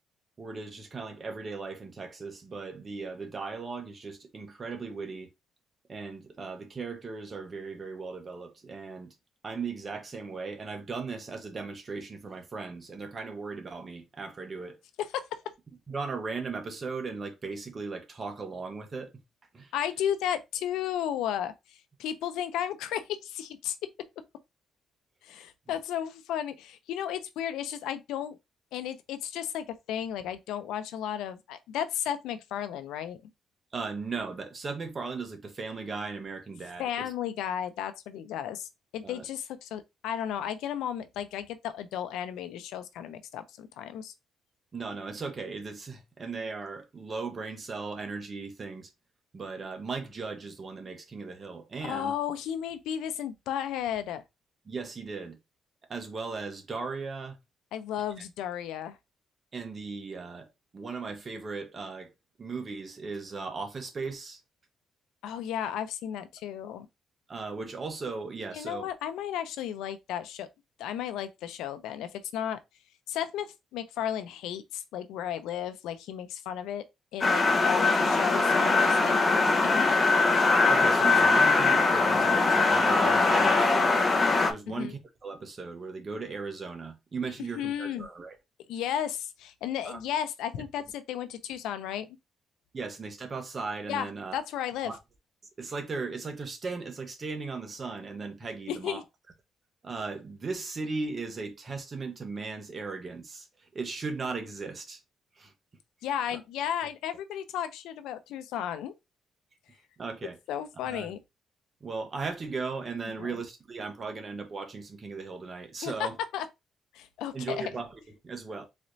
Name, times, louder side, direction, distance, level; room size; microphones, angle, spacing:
voice 1, 0.4-5.3 5.9-9.1 9.4-14.8 15.9-19.1 19.5-19.7 33.7-37.1 39.0-39.3 44.7-48.9 49.3-52.1 54.7-55.4 55.9-57.4 59.5-60.5 60.7-62.1 62.4-64.4 67.3-68.9 80.7-88.4 89.8-90.0 92.7-94.4 94.8-95.0 95.6-99.0 99.8-103.5 103.7-105.0 105.4-105.5 106.3-106.4 110.0-110.4 110.8-111.1 111.8-116.2 117.3-118.6, right 4 dB, 40° right, 1.1 m, -37 dB
voice 2, 19.7-21.5 22.0-23.8 25.2-28.4 28.7-33.2 36.8-38.7 38.9-44.1 51.8-54.2 57.7-59.0 65.2-66.9 68.5-70.5 70.8-72.6 73.1-73.5 73.7-76.8 77.1-79.5 84.7-84.9 87.5-88.1 88.7-92.2 93.9-94.9 98.7-99.0 106.0-108.9 110.5-111.2 113.2-113.4 115.8-116.5 116.9-117.7, left 10 dB, 90° left, 0.5 m, -34 dB
sound 1, 77.2-84.5, left 3 dB, 30° left, 0.8 m, -22 dB
4.1 x 3.0 x 2.7 m
cardioid pair, 90°, 0 cm